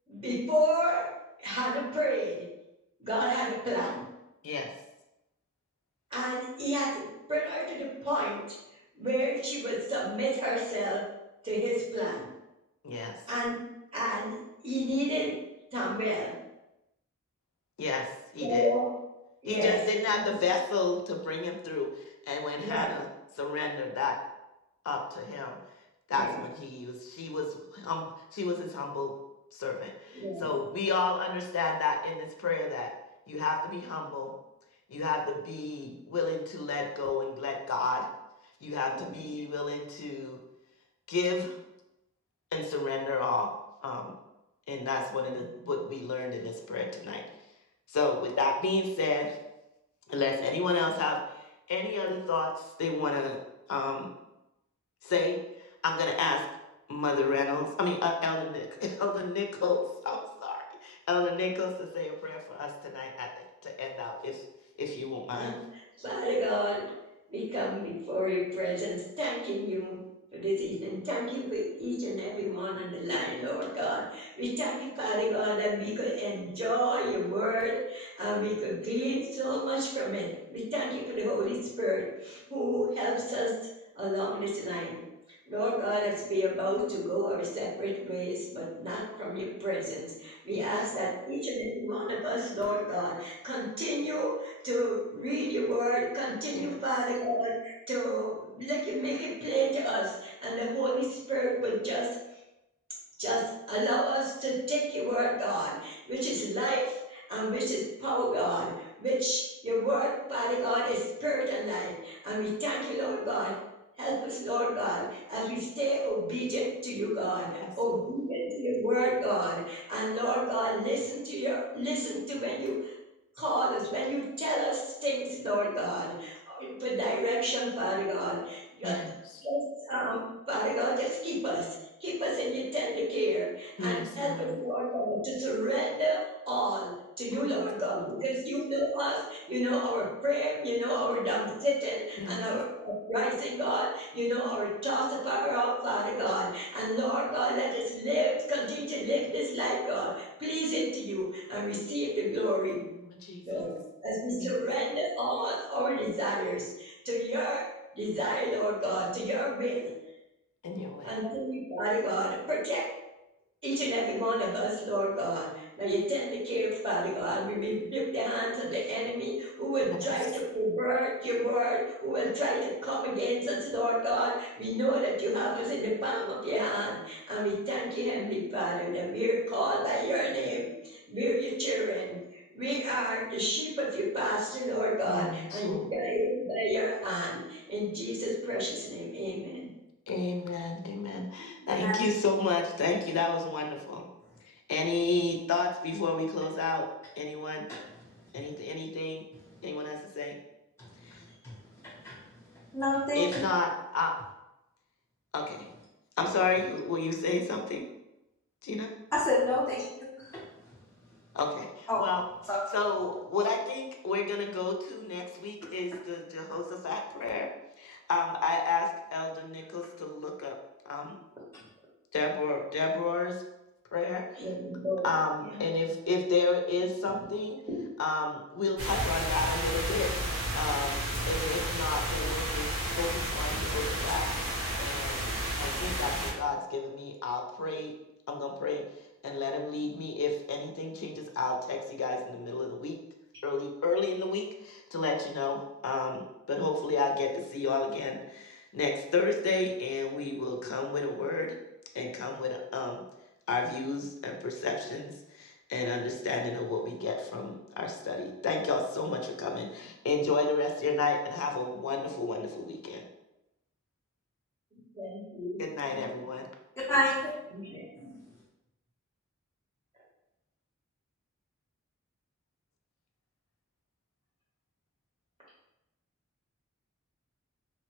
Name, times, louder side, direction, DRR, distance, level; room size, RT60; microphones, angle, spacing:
voice 1, 0.1-1.1 1.4-2.4 3.0-4.0 6.1-8.4 8.9-11.0 11.4-12.3 13.3-13.6 13.9-14.4 14.6-15.4 15.7-16.3 18.4-18.9 19.4-19.8 20.0-20.4 22.6-23.0 26.1-26.4 30.1-30.5 35.8-35.9 38.9-39.2 45.2-45.3 65.3-65.5 66.0-66.9 67.3-70.0 70.3-83.5 83.9-85.0 85.5-102.1 103.2-103.4 103.7-113.5 114.0-122.9 123.4-129.0 129.4-130.2 130.5-131.7 132.0-152.8 153.4-157.7 157.9-159.9 161.0-162.8 163.6-189.7 224.4-225.1 225.4-225.6 227.7-227.8 265.0-265.6 267.5-268.1, equal, 25° right, -6 dB, 0.9 m, -31 dB
voice 2, 17.8-18.7 19.5-21.9 22.3-23.1 23.4-24.2 24.9-25.6 26.1-29.1 29.5-32.9 33.3-34.3 34.9-38.1 38.6-40.4 41.1-41.6 42.5-43.5 43.8-44.1 44.7-47.2 47.9-49.4 50.1-51.2 51.7-53.4 53.7-54.1 55.0-56.4 56.9-63.3 63.6-64.4 64.8-65.5 90.5-90.7 90.9-91.0 96.5-96.8 117.5-118.0 128.8-129.1 133.8-134.5 137.3-137.4 138.0-138.1 142.2-142.5 153.0-153.7 154.3-154.5 160.6-161.1 185.1-185.8 190.1-194.1 194.7-196.9 197.2-197.7 198.3-199.2 199.6-200.4 201.0-201.2 203.2-204.1 205.3-205.7 206.2-207.8 208.6-208.9 211.3-212.2 212.7-217.5 217.8-220.5 220.9-221.2 222.1-223.4 223.9-224.4 225.0-227.6 228.0-230.1 230.6-232.7 233.0-234.3 234.8-237.9 238.3-238.8 239.2-243.0 243.4-251.5 251.9-253.0 253.5-259.7 260.1-263.0 265.6-266.4, left 4 dB, 85° left, 4 dB, 0.4 m, -31 dB
voice 3, 202.7-203.4 209.1-209.9 211.9-212.0 212.5-212.6 266.9-267.3, left 1 dB, 10° left, -5 dB, 0.6 m, -28 dB
sound 1, 228.8-236.3, right 1 dB, 80° right, 1.0 m, -32 dB
3.1 x 2.1 x 3.0 m, 0.89 s
head